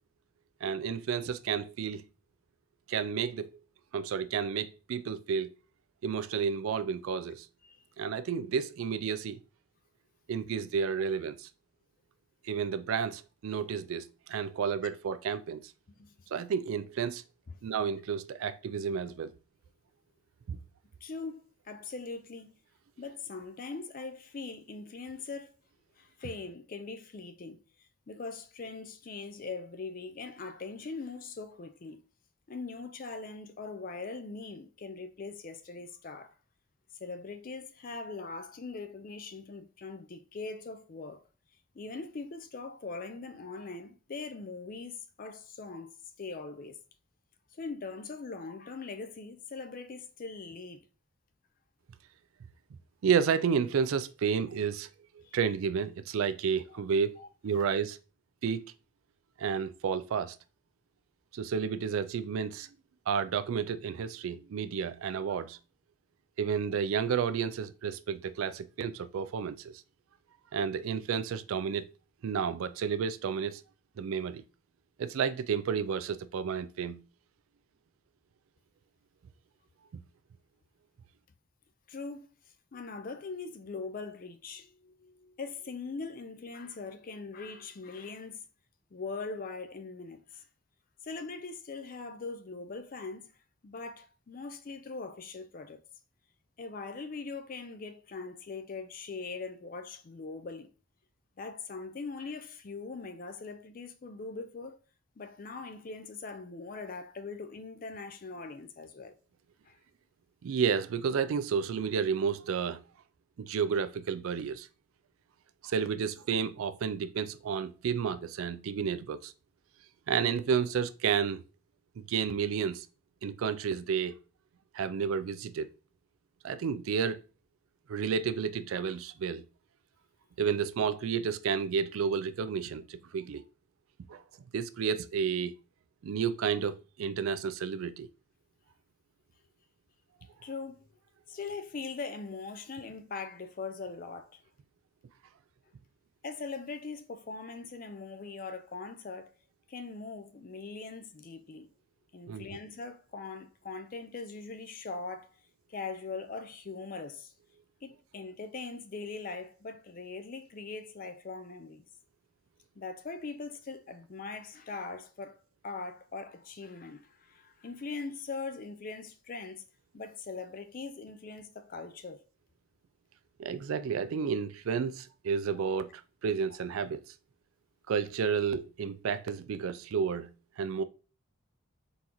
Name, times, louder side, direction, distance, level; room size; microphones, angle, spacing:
voice 1, 0.6-2.0 2.9-3.5 3.9-5.5 6.0-7.5 8.0-9.4 10.3-11.5 12.4-15.6 16.3-17.2 17.6-19.3 20.5-20.6 53.0-54.9 55.3-57.2 57.4-58.0 58.4-58.6 59.4-60.4 61.3-62.7 63.1-65.6 66.4-69.7 70.5-71.8 72.2-73.6 74.0-74.4 75.0-77.0 110.4-112.8 113.4-114.7 115.6-119.3 120.1-121.4 122.0-122.9 123.2-124.1 124.7-125.7 126.4-127.2 127.9-129.4 130.4-133.4 134.1-134.2 134.5-135.5 136.0-138.1 152.3-152.5 173.4-177.0 177.9-180.3 180.6-180.8, right 6 dB, 75° right, 0.3 m, -31 dB
voice 2, 16.0-16.3 21.0-22.5 23.0-25.5 26.0-27.6 28.1-32.0 32.5-36.3 37.0-41.2 41.7-45.9 46.2-46.8 47.5-50.8 55.2-55.4 56.7-56.8 57.2-57.3 57.5-57.6 81.9-82.3 82.7-88.4 88.9-90.4 91.0-93.3 93.6-95.8 96.6-100.7 101.4-104.8 105.2-109.1 109.7-109.8 140.4-140.9 141.3-144.4 146.2-149.3 149.7-151.7 152.1-155.3 155.7-157.3 157.8-161.8 162.8-165.4 165.6-169.6 169.9-172.2, left 4 dB, 40° left, 0.4 m, -41 dB
3.9 x 3.8 x 2.9 m
head